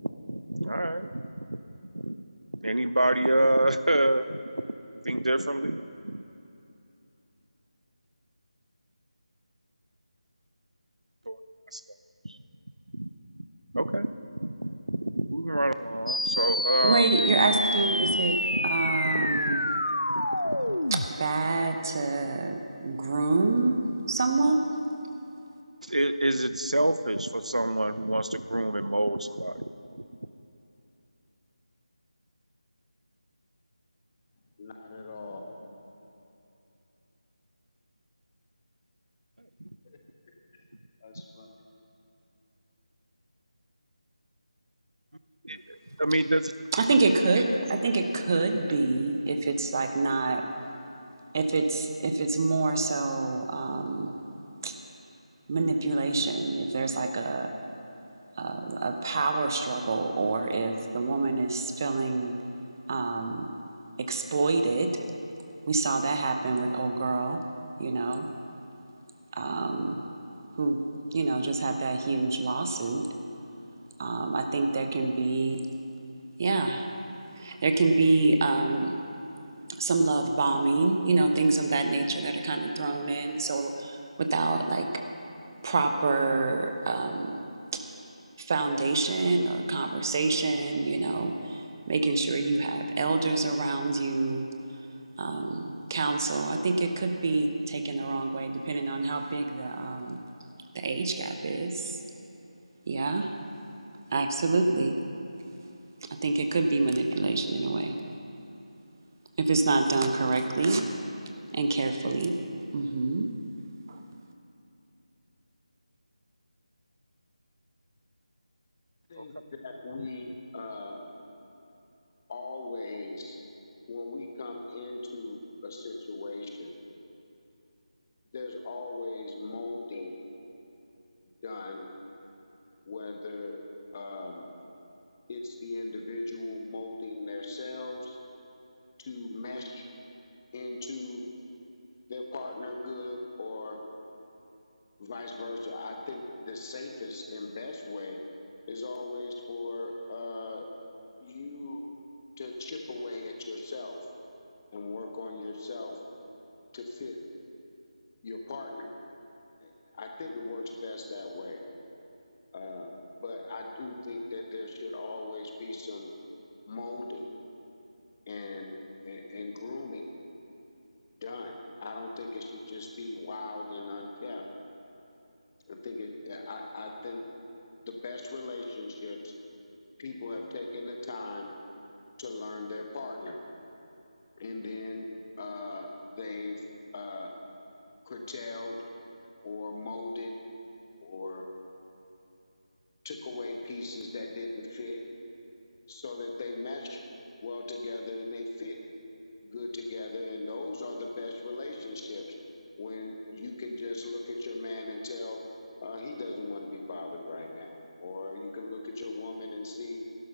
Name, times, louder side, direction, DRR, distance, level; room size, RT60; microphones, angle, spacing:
voice 1, 0.3-1.5 1.9-2.2 2.6-4.4 5.0-6.2 11.3-11.4 11.7-11.8 12.2-12.3 12.9-13.1 13.7-14.1 14.4-17.1 18.0-18.2 18.5-19.5 20.2-20.8 25.9-29.7 45.4-45.6 46.0-46.5, right 1 dB, 85° right, 12 dB, 0.6 m, -27 dB
sound 1, 16.1-21.1, left 1 dB, 90° left, 0.5 m, -28 dB
voice 2, 16.8-18.4 18.6-19.7 20.9-24.7 46.7-50.4 51.3-54.1 54.6-54.7 55.5-57.5 58.4-62.3 62.9-63.5 64.0-64.9 65.7-67.4 67.8-68.3 69.3-70.0 70.6-70.8 71.1-73.1 74.0-75.7 76.4-76.8 77.3-79.0 79.7-84.9 85.6-87.4 87.7-87.8 88.4-91.6 91.9-94.5 95.2-100.2 100.7-102.0 102.9-103.3 104.1-105.0 106.1-107.9 109.4-110.8 111.5-112.3 112.7-113.3 113.9-114.0, right 3 dB, 30° right, 5 dB, 0.8 m, -27 dB
voice 3, 34.6-35.5 39.8-40.0 41.0-41.5 119.1-119.3 119.6-121.0 122.3-123.4 123.9-126.7 128.3-130.1 131.4-131.9 132.9-133.6 133.9-134.4 135.3-138.2 139.0-139.8 140.5-141.2 142.1-143.8 145.0-148.2 148.7-150.7 151.2-151.8 152.4-154.0 154.7-156.0 156.7-157.2 158.2-158.9 159.6-161.6 162.5-166.1 166.7-167.3 168.3-168.8 169.0-170.1 171.2-174.4 175.7-177.2 177.9-179.3 180.0-181.5 182.2-183.4 184.4-185.1 185.4-185.9 186.2-186.6 186.9-187.3 188.1-188.8 189.4-190.3 191.0-191.4 193.0-195.0 195.9-197.0 197.4-198.8 199.5-202.3 202.8-205.4 205.8-210.0, left 2 dB, 25° left, 2 dB, 1.2 m, -38 dB
13.5 x 12.0 x 5.6 m, 2.8 s
figure-of-eight pair, 160°, 4 cm